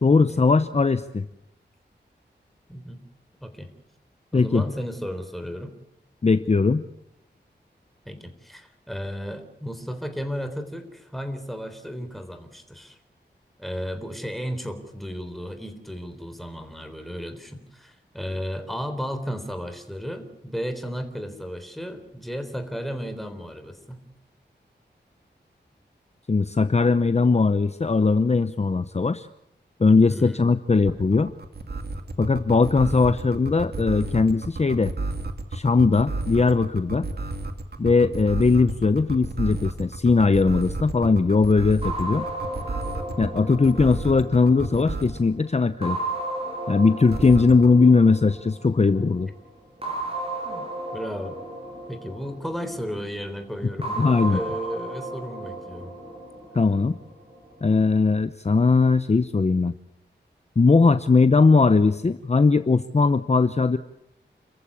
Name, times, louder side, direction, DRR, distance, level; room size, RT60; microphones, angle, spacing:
voice 1, 0.0-1.3 4.3-4.6 6.2-6.8 26.3-29.3 29.8-31.3 32.2-34.9 35.5-37.1 37.8-42.3 43.2-46.0 46.7-49.3 54.0-54.4 56.5-57.0 57.6-59.7 60.6-63.8, left 4 dB, 35° left, 12 dB, 0.8 m, -19 dB
voice 2, 2.7-3.0 3.4-3.7 4.3-5.7 8.1-13.0 13.6-24.0 30.1-30.5 50.4-50.6 50.9-51.4 51.9-55.9, equal, ahead, 7 dB, 3.8 m, -34 dB
sound 1, 30.9-45.3 47.1-47.7, right 3 dB, 60° right, 2.2 m, -31 dB
sound 2, 41.8-45.1 45.8-48.7 49.8-52.9 53.8-56.9, right 2 dB, 30° right, 6.7 m, -34 dB
30.0 x 15.0 x 8.4 m, 0.85 s
wide cardioid pair, 85°, 18 cm